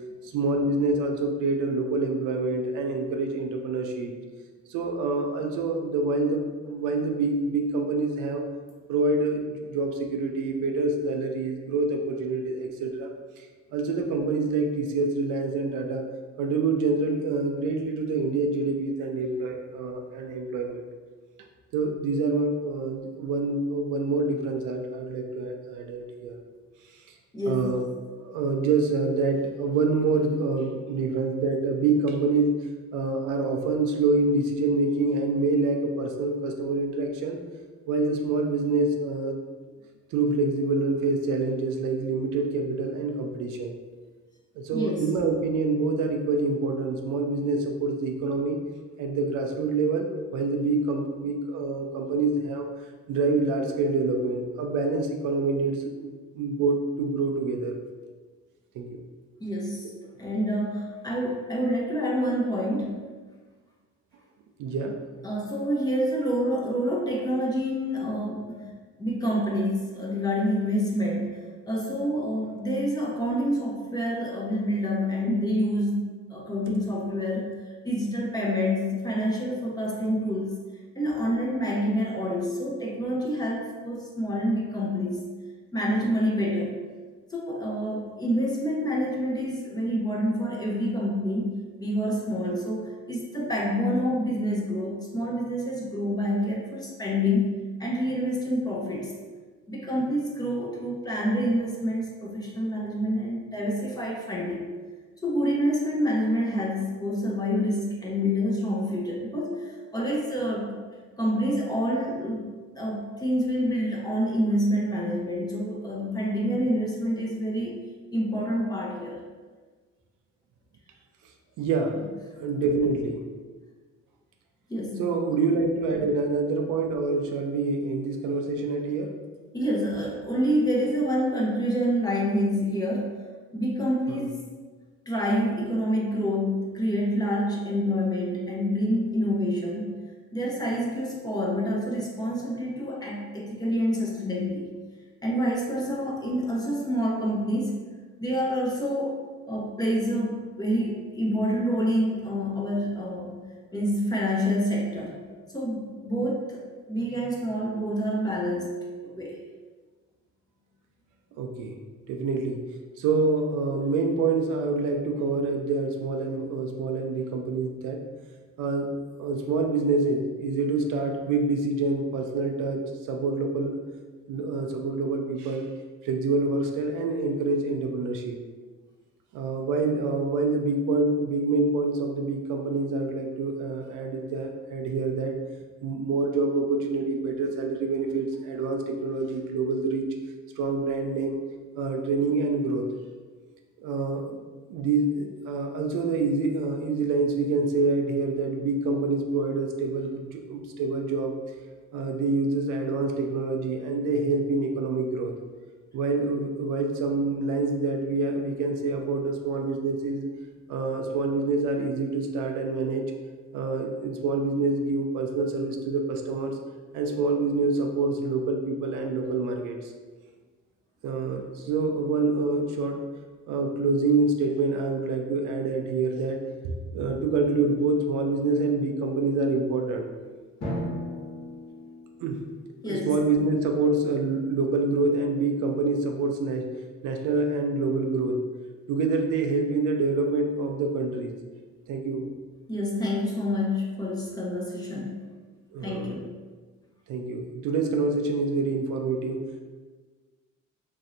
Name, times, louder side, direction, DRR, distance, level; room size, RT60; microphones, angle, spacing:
voice 1, 0.3-4.1 4.7-8.4 8.9-13.5 13.7-16.1 16.4-20.8 21.7-26.4 27.5-27.8 28.1-32.6 32.9-37.4 37.9-39.4 40.1-43.7 44.6-48.6 49.0-52.7 53.1-57.7 58.7-58.9 64.6-65.0 121.6-122.0 122.4-123.2 125.0-129.1 134.1-134.2 161.4-161.7 162.1-162.6 163.0-168.0 168.6-168.9 169.2-173.8 174.3-175.7 176.0-178.4 179.3-185.4 185.8-190.1 190.6-191.4 191.8-192.9 193.8-194.4 194.7-201.3 201.9-205.4 205.9-210.3 210.7-213.1 213.5-216.6 216.9-219.9 221.0-223.0 223.5-226.4 226.6-230.1 232.2-232.4 232.9-236.7 237.0-238.5 238.9-241.3 241.9-242.3 245.7-246.2 247.1-249.4, right 3 dB, 85° right, 3 dB, 0.5 m, -26 dB
voice 2, 27.3-27.7 44.7-45.1 59.4-59.9 60.2-63.0 65.2-68.7 69.0-71.4 71.7-77.5 77.8-80.5 80.9-85.3 85.7-86.8 87.3-97.5 97.8-99.1 99.7-104.7 105.2-110.7 111.2-117.8 118.1-119.2 124.7-125.0 129.5-133.2 133.5-134.5 135.1-140.0 140.3-144.7 145.2-147.8 148.2-149.2 149.5-153.4 153.7-155.2 155.5-159.4 232.8-233.1 242.7-245.2 245.8-246.3, equal, 15° left, -4 dB, 0.7 m, -27 dB
Drum, 230.6-233.1, equal, 55° left, 1.4 m, -36 dB
3.1 x 2.6 x 2.5 m, 1.4 s
cardioid pair, 90°, 30 cm